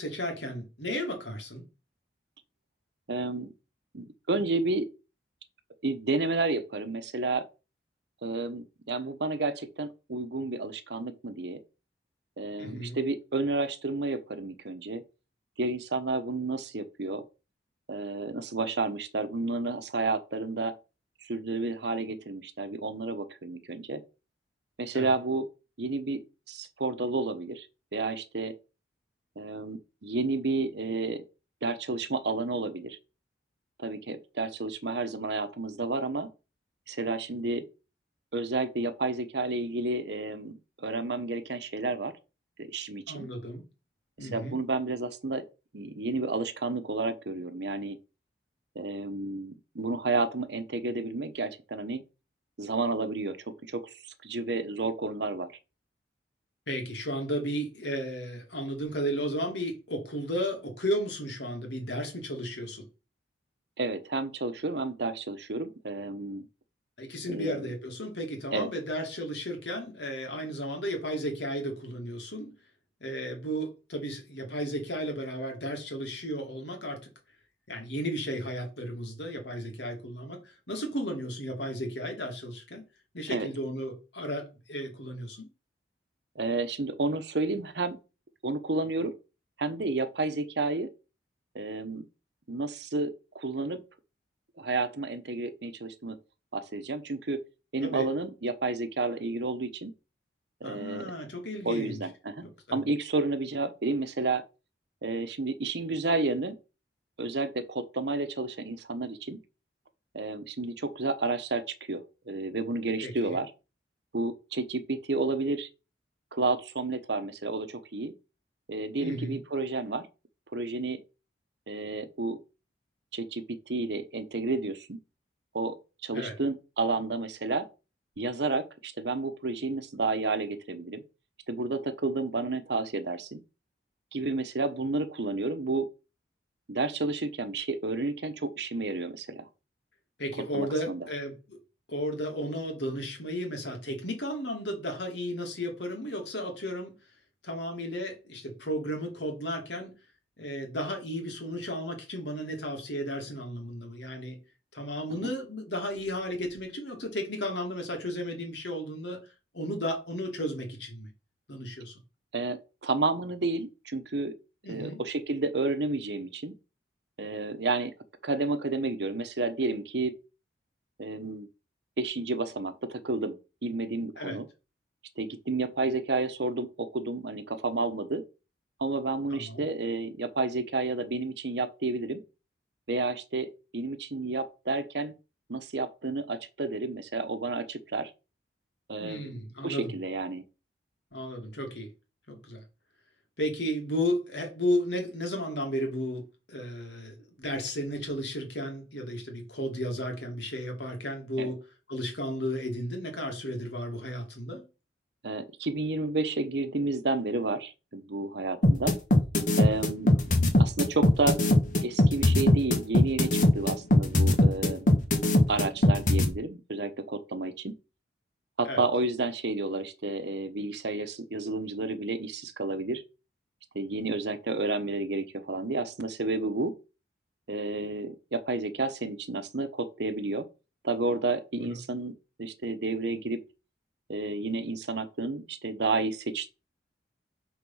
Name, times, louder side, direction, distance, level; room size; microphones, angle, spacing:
voice 1, 0.0-1.6 12.6-13.0 24.9-25.1 43.1-43.6 44.2-44.6 56.7-62.8 67.0-72.5 73.0-77.0 77.7-82.8 83.1-85.5 97.8-98.1 100.6-102.0 102.4-102.8 113.0-113.4 119.0-119.4 126.1-126.3 140.2-141.6 141.9-146.9 147.4-149.9 150.4-154.4 154.7-159.2 159.5-161.1 161.5-161.9 164.6-165.0 174.2-174.4 179.3-179.7 189.0-189.9 191.1-191.9 192.3-192.6 193.4-201.6 201.9-204.6 218.7-218.8 231.6-231.8, equal, 75° left, 2.3 m, -34 dB
voice 2, 3.1-3.5 3.9-4.9 5.8-7.5 8.2-11.6 12.4-15.0 15.6-17.2 17.9-20.7 21.2-24.0 24.8-25.5 25.8-27.7 27.9-28.5 29.4-31.2 31.6-33.0 33.8-36.3 36.9-37.6 38.3-42.1 42.6-43.3 44.2-45.4 45.7-48.0 48.7-52.0 52.6-55.5 63.8-66.5 67.3-67.7 68.5-68.7 83.3-83.5 86.4-88.0 88.4-89.1 89.6-90.9 91.5-92.1 92.5-93.8 94.6-96.2 96.5-97.4 97.7-99.9 100.6-101.1 101.6-102.5 102.7-104.4 105.0-106.6 107.2-109.4 110.1-113.5 114.1-115.7 116.3-118.1 118.7-120.1 120.5-121.0 121.7-122.4 123.1-125.0 125.5-125.8 126.0-127.7 128.2-131.0 131.5-133.4 134.1-135.9 136.7-139.5 140.5-141.0 155.1-155.3 162.3-164.3 164.7-166.5 167.2-167.9 168.2-170.1 171.0-171.5 172.0-174.5 175.2-178.2 178.8-182.2 182.9-185.1 185.5-188.1 188.9-189.4 189.6-190.4 201.4-201.5 205.2-209.0 209.6-210.1 210.6-211.4 211.8-214.9 215.5-217.7 218.6-223.0 223.7-226.7 227.5-230.5 230.8-233.4 234.1-236.5, right 3 dB, 70° right, 0.9 m, -31 dB
sound 1, 208.6-216.3, left 1 dB, 45° left, 1.3 m, -20 dB
6.3 x 4.0 x 5.5 m
head